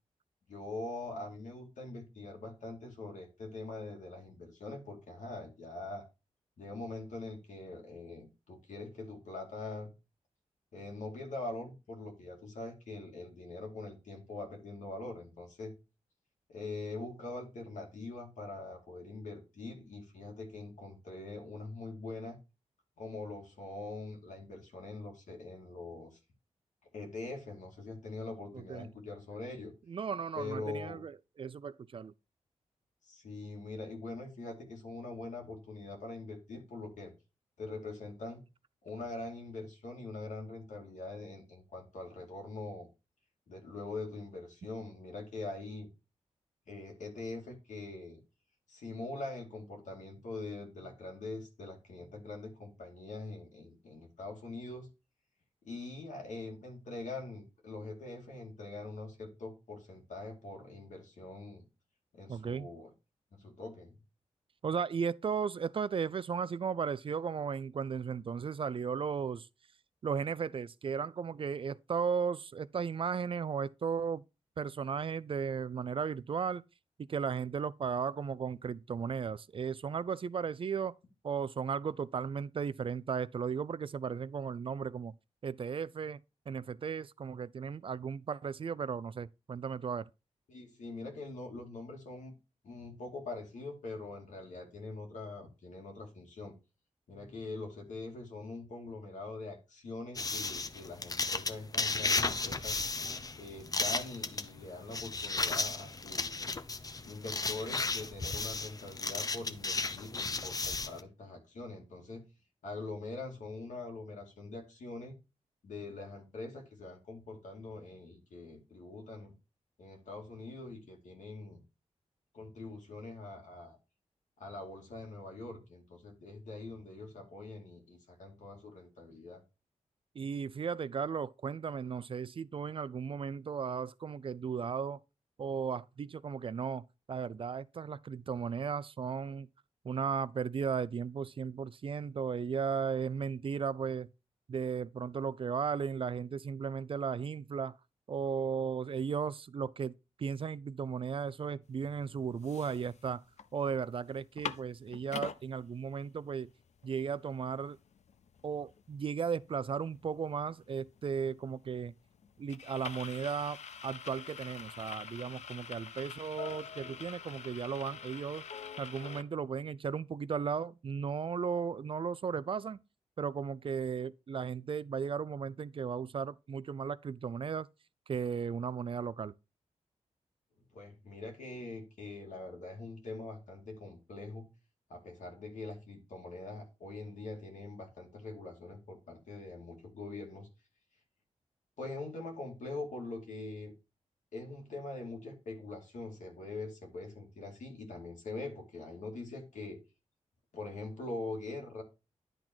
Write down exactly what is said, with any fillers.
Yo, a mí me gusta investigar bastante sobre este tema de, de las inversiones porque, ajá, ya llega un momento en el que eh, tú quieres que tu plata eh, no pierda valor, por lo que ya tú sabes que el, el dinero con el tiempo va perdiendo valor. Entonces, eh, he buscado alternativas para poder invertir y fíjate que encontré unas muy buenas como lo son la inversión en los, en los E T Fs. No sé si has tenido la Ok. oportunidad de escuchar sobre ello, No, no, no, no he tenido pero eso para escucharlo. sí, mira, y bueno, y fíjate que son una buena oportunidad para invertir, por lo que te representan una gran inversión y una gran rentabilidad en, en cuanto al retorno de, luego de tu inversión. Mira que hay eh, E T Fs que simulan el comportamiento de, de las grandes, de las quinientas grandes compañías en, en en Estados Unidos y eh, entregan, los E T Fs entregan unos ciertos porcentajes por inversión en Ok. su, en su token. O sea, y estos, estos E T F son así como parecido como en cuando en su entonces salió los, los N F Ts, que eran como que estos, estas imágenes o estos personajes de manera virtual y que la gente los pagaba como con criptomonedas. Eh, ¿son algo así parecido o son algo totalmente diferente a esto? Lo digo porque se parecen con el nombre como E T F, N F Ts, como que tienen algún parecido, pero no sé, cuéntame tú a ver. Y sí, mira que el no- los nombres son un poco parecidos, pero en realidad tienen otra, tienen otra función. Mira que los E T F son un conglomerado de acciones que, que las empresas, estas grandes empresas, eh, dan y, y le dan la oportunidad a sus inversores de tener una rentabilidad por invertir y por comprar estas acciones. Entonces, aglomeran, son una aglomeración de acciones de las empresas que se van comportando eh, y que tributan en Estados Unidos y que tienen contribuciones a, a- a la bolsa de Nueva York. Entonces, es de ahí donde ellos se apoyan y, y sacan toda su rentabilidad. Y fíjate, Carlos, cuéntame, no sé si tú en algún momento has como que dudado o has dicho como que no, la verdad, estas las criptomonedas son una pérdida de tiempo cien por ciento, ella es mentira, pues de pronto lo que valen, la gente simplemente las infla o ellos los que piensan en criptomonedas, eso es, viven en su burbuja y ya está. O de verdad crees que pues ella en algún momento pues llegue a tomar o llegue a desplazar un poco más este, como que li- a la moneda actual que tenemos, o sea, digamos como que al peso que tú tienes, como que ya lo van, ellos en algún momento lo pueden echar un poquito al lado, no lo, no lo sobrepasan, pero como que la gente va a llegar un momento en que va a usar mucho más las criptomonedas que una moneda local. Pues mira que, que la verdad es un tema bastante complejo, a pesar de que las criptomonedas hoy en día tienen bastantes regulaciones por parte de muchos gobiernos. Pues es un tema complejo por lo que es un tema de mucha especulación, se puede ver, se puede sentir así y también se ve, porque hay noticias que, por ejemplo, guerra.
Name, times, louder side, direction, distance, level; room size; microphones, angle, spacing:
voice 1, 0.5-6.0 6.6-9.9 10.7-15.7 16.5-22.4 23.0-26.2 26.9-29.7 30.3-31.0 33.0-37.1 37.6-38.5 38.8-42.9 43.5-45.9 46.7-48.2 48.7-54.9 55.6-61.6 62.1-62.9 63.3-64.0 90.5-92.3 92.6-96.6 97.1-102.8 103.3-106.4 107.0-112.2 112.6-115.2 115.6-119.3 119.8-121.6 122.3-123.8 124.4-129.4 152.1-152.2 166.5-167.0 180.7-184.5 184.9-190.5 191.8-193.7 194.3-199.8 200.5-201.8, left 2 dB, 90° left, 2.3 m, -43 dB
voice 2, 28.5-28.9 29.9-31.1 31.4-32.1 62.3-62.7 64.6-69.5 70.0-74.2 74.6-76.6 77.1-80.9 81.2-85.1 85.4-86.2 86.5-90.1 130.2-135.0 135.4-139.5 139.8-144.1 144.5-147.8 148.1-153.2 153.5-156.5 156.8-157.8 158.4-161.9 162.4-163.6 163.8-168.4 168.8-172.8 173.2-177.7 178.1-179.3, right 6 dB, 45° right, 0.4 m, -35 dB
sound 1, 100.1-111.0, left 3 dB, 30° left, 0.7 m, -34 dB
sound 2, 151.8-151.9 152.3-153.5 153.8-153.9 154.2-155.4 156.0-156.1 156.4-169.2, left 7 dB, 65° left, 0.5 m, -45 dB
10.0 x 4.0 x 4.4 m
wide cardioid pair, 95°, 12 cm